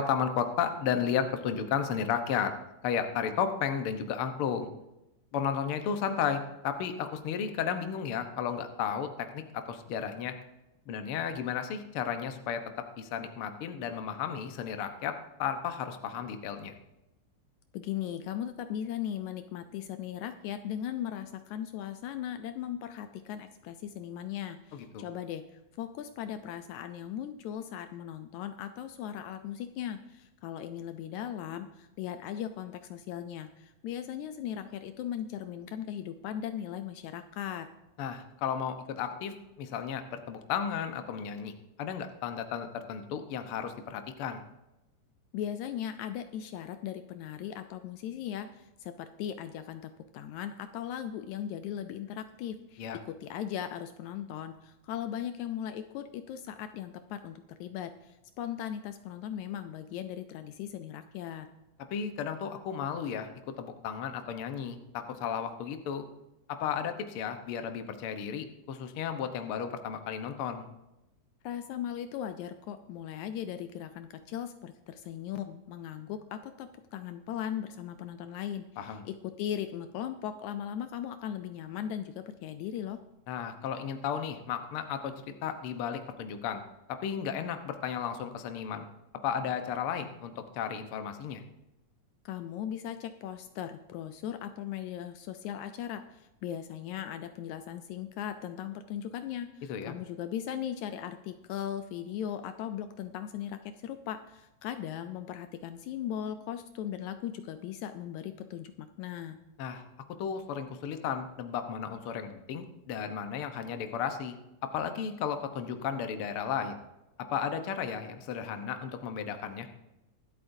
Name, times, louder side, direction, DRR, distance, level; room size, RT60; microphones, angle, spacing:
voice 1, 0.0-2.5 2.8-4.7 5.3-10.3 10.9-12.6 13.0-16.7 24.7-25.0 38.0-41.5 41.8-44.4 52.8-53.0 61.9-63.3 63.6-66.0 66.5-70.7 78.8-79.0 83.3-85.1 85.4-86.6 86.9-88.9 89.2-91.4 99.7-99.9 109.6-109.8 110.2-116.8 117.3-119.7, left 7 dB, 60° left, 7 dB, 1.5 m, -33 dB
voice 2, 17.7-25.4 25.8-37.7 45.3-61.5 71.4-83.0 92.3-109.4, left 10 dB, 80° left, 9 dB, 1.9 m, -38 dB
24.5 x 8.3 x 2.7 m, 0.93 s
omnidirectional pair, 3.6 m